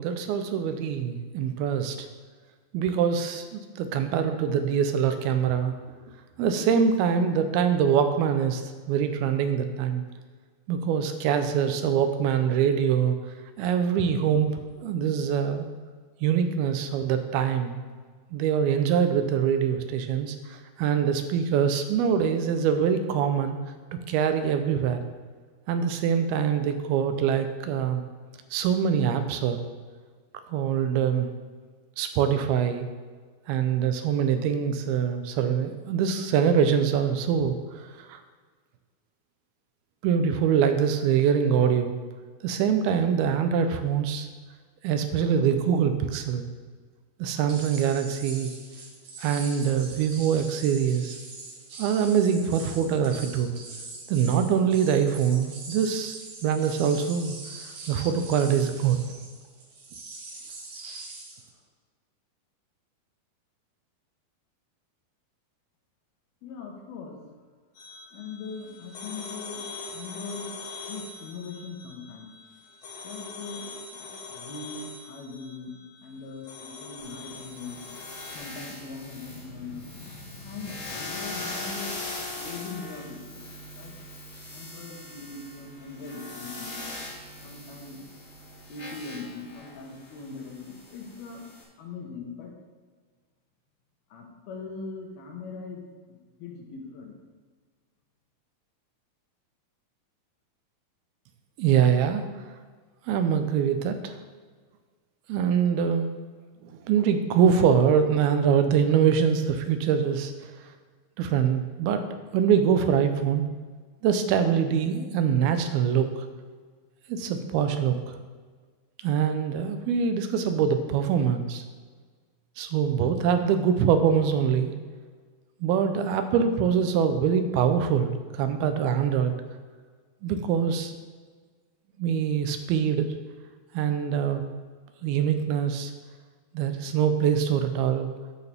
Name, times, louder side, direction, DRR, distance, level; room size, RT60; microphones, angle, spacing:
voice 1, 0.0-2.0 2.7-5.7 6.4-10.0 10.7-13.2 13.6-15.7 16.2-17.8 18.3-23.6 23.9-25.0 25.7-28.0 28.5-29.6 30.5-31.3 32.0-32.9 33.5-37.6 38.0-38.2 40.0-42.0 42.4-44.3 44.8-46.5 47.2-48.5 49.2-51.2 51.8-53.5 54.1-57.4 57.9-59.0 101.6-102.2 103.1-104.1 105.3-106.1 106.6-110.3 111.2-112.0 112.3-113.5 114.0-116.1 117.1-118.2 119.0-121.6 122.6-124.7 125.6-129.3 130.2-130.9 132.0-133.1 133.7-134.5 135.0-135.9 136.5-138.1, right 7 dB, 85° right, 8 dB, 2.7 m, -24 dB
sound 1, 47.5-61.5, right 3 dB, 60° right, 2.8 m, -42 dB
voice 2, 66.4-67.2 68.1-69.6 69.9-70.5 70.9-72.3 73.0-75.7 76.0-77.9 78.3-82.0 82.4-83.9 84.5-86.8 87.4-88.0 88.7-91.4 91.8-92.5 94.1-97.1, left 4 dB, 85° left, 0 dB, 3.3 m, -40 dB
sound 2, 67.8-78.4, left 4 dB, 65° left, 2.7 m, -42 dB
sound 3, 77.0-91.6, left 2 dB, 35° left, 1.5 m, -40 dB
10.5 x 8.3 x 3.5 m, 1.5 s
omnidirectional pair, 4.3 m